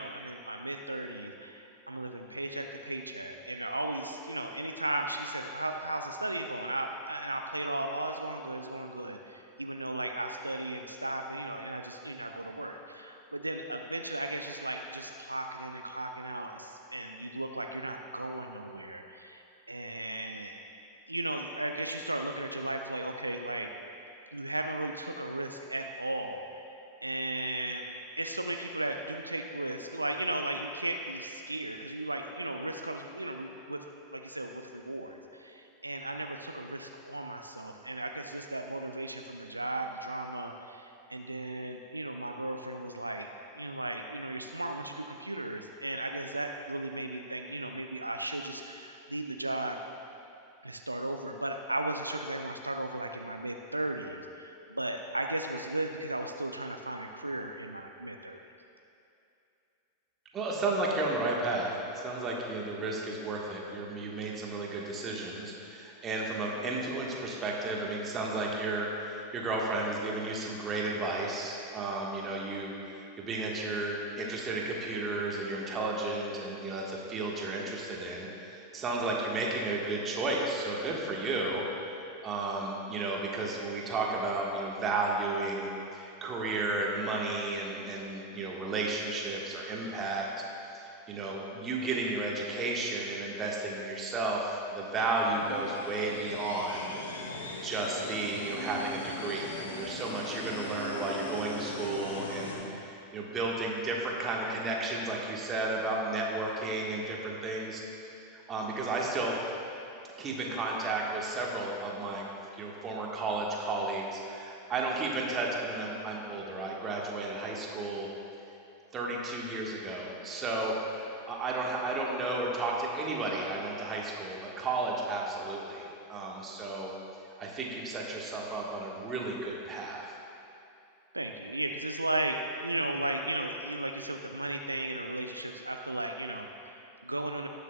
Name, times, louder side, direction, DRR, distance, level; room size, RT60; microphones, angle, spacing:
voice 1, 0.0-20.6 21.1-23.7 24.3-26.5 27.0-27.9 28.2-43.3 43.5-49.8 50.6-58.4 102.4-102.8 131.1-137.5, right 1 dB, 85° right, 4 dB, 0.4 m, -36 dB
voice 2, 60.3-81.6 82.2-90.4 90.7-97.0 97.6-107.8 108.2-109.4 110.2-112.3 112.5-118.1 118.9-126.9 127.4-130.1, right 2 dB, 25° right, -2 dB, 1.4 m, -33 dB
sound 1, 95.2-102.6, left 2 dB, 75° left, 1.1 m, -39 dB
18.5 x 6.6 x 2.3 m, 2.7 s
figure-of-eight pair, 90°, 0 cm